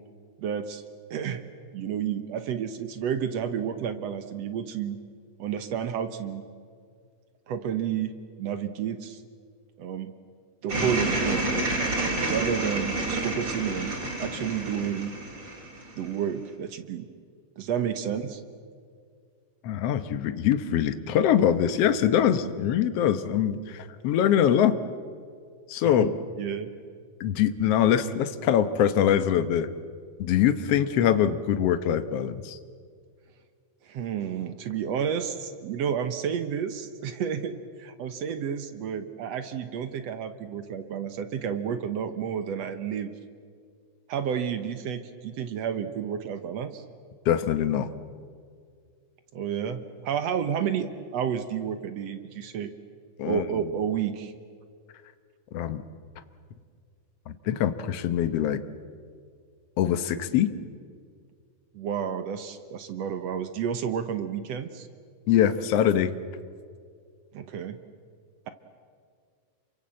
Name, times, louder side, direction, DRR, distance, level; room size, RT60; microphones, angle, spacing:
voice 1, 0.4-0.8 1.1-1.4 1.7-5.0 5.4-6.4 7.5-8.1 8.4-9.2 9.8-10.1 10.6-11.7 12.3-15.1 16.0-17.1 17.6-18.4 25.8-26.1 26.4-26.7 33.9-43.1 44.1-46.8 49.3-52.7 53.2-54.3 61.7-64.9 67.3-67.8, right 8 dB, 65° right, 10 dB, 1.9 m, -31 dB
sound 1, 10.7-16.1, right 2 dB, 35° right, 4.3 m, -29 dB
voice 2, 19.6-24.8 25.7-26.1 27.2-29.7 30.2-32.6 47.2-47.9 53.2-53.4 55.5-55.8 57.3-58.6 59.8-60.5 65.3-66.1, left 10 dB, 65° left, 11 dB, 1.7 m, -23 dB
28.0 x 24.5 x 7.6 m, 2.1 s
omnidirectional pair, 3.7 m